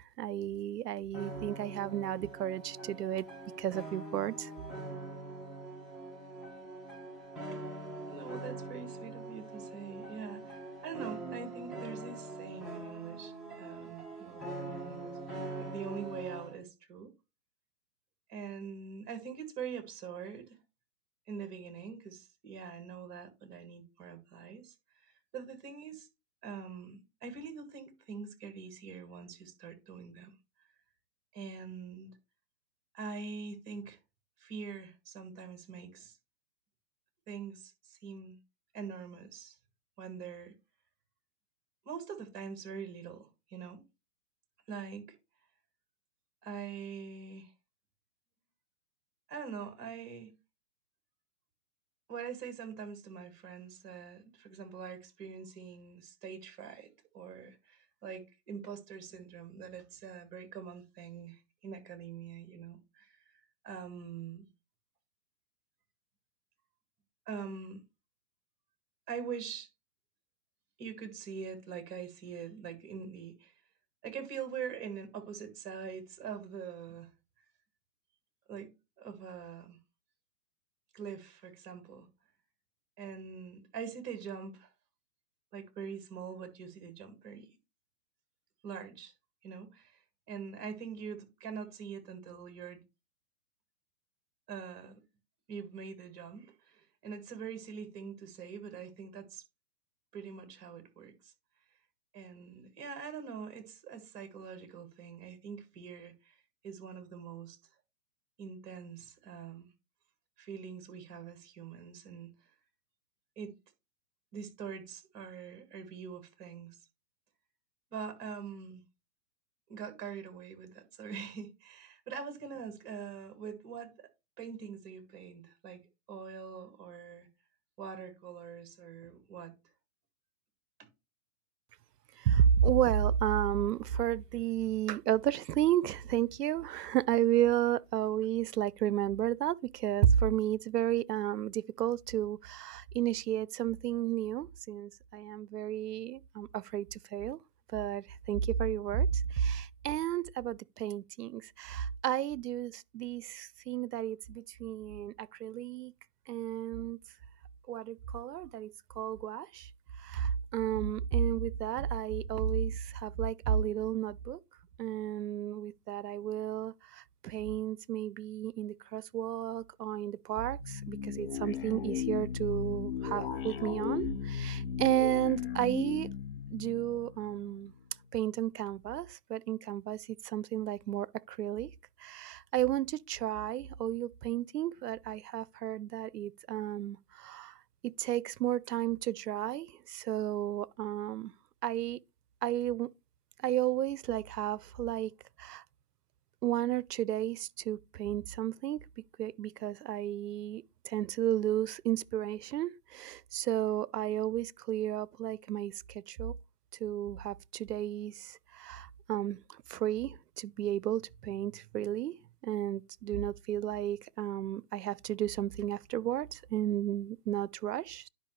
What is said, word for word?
I I think I have now the courage to do it because of your words. No, that's very sweet of you to say. Yeah, I don't know. I think there's this saying in English. Um, like the only way out is through, and I think it's very absurd in the beginning because yeah, I know that, but I need more advice. But the thing is, um, I really do think things get easier once you start doing them, and I think fear sometimes makes things seem enormous when they're most of the times very little, you know? Like I I don't know, I what I say sometimes to my friends that for example are experiencing stage fright or like imposter syndrome, that it's a very common thing in academia, you know. Um um I wish you could see it like I see it, like in the like I feel we're in an opposite sides of the like of a cliff, for example. And I see the jump like very small, but you see the jump very large, you know. And I think you cannot see it until you're uh you've made the jump. And it's a very silly thing to say, but I think that's pretty much how it works. And yeah, I don't know, it's a psychological thing. I think fear is one of the most intense um, feelings we have as humans, and it distorts our, our view of things. But um, got carried away with that, sorry. But I was gonna ask, uh, with what paintings do you paint? Like oil or watercolors or what? Well, um, for the other thing, thank you. I will always like remember that because for me it's very um, difficult to initiate something new since I am very um, afraid to fail. But thank you for your words. And about the paintings, I do s- this thing that it's between acrylic and watercolor that is called gouache. Um, and with that, I always have like a little notebook, and with that, I will paint maybe in the crosswalk or in the parks because it's something easier to have with me on. And I do um, paint on canvas, but in canvas, it's something like more acrylic. I want to try oil painting, but I have heard that it's um, it takes more time to dry, so um i i w- I always like have like one or two days to paint something beca- because I tend to lose inspiration, so I always clear up like my schedule to have two days um, free to be able to paint freely and do not feel like um, I have to do something afterwards and not rush.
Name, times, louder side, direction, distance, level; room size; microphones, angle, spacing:
voice 1, 0.0-3.2 3.6-4.5 132.2-147.4 147.7-155.9 156.3-157.0 157.7-159.7 160.0-164.4 164.8-176.1 176.5-177.7 178.1-181.7 182.0-187.6 187.8-191.3 191.6-192.0 192.4-192.9 193.4-195.1 195.4-195.6 196.4-198.8 199.2-206.3 206.8-212.1 212.4-218.0, right 11 dB, 90° right, 0.5 m, -32 dB
sound 1, 1.1-16.6, right 2 dB, ahead, 1.1 m, -43 dB
voice 2, 8.1-17.1 18.3-20.6 21.3-24.7 25.0-26.1 26.4-30.3 31.3-32.1 32.9-34.0 34.4-36.2 37.3-38.4 38.7-39.6 40.0-40.5 41.9-43.8 44.7-45.2 46.4-47.5 49.3-50.3 52.1-64.5 67.3-67.8 69.1-69.7 70.8-73.5 74.0-77.1 78.5-78.7 79.0-79.8 80.9-82.1 83.0-84.7 85.5-87.5 88.6-89.1 89.4-90.0 90.3-92.8 94.5-95.0 95.5-99.4 100.1-101.3 102.1-106.4 106.6-107.6 108.4-109.7 110.4-112.3 113.4-113.6 114.3-116.8 117.9-118.8 119.7-124.1 124.4-125.8 126.1-127.3 127.8-129.5 130.8-130.9, right 6 dB, 25° right, 1.7 m, -44 dB
sound 2, 170.6-177.8, left 8 dB, 35° left, 0.5 m, -36 dB
10.5 x 5.2 x 3.2 m
hypercardioid pair, 150°, 47 cm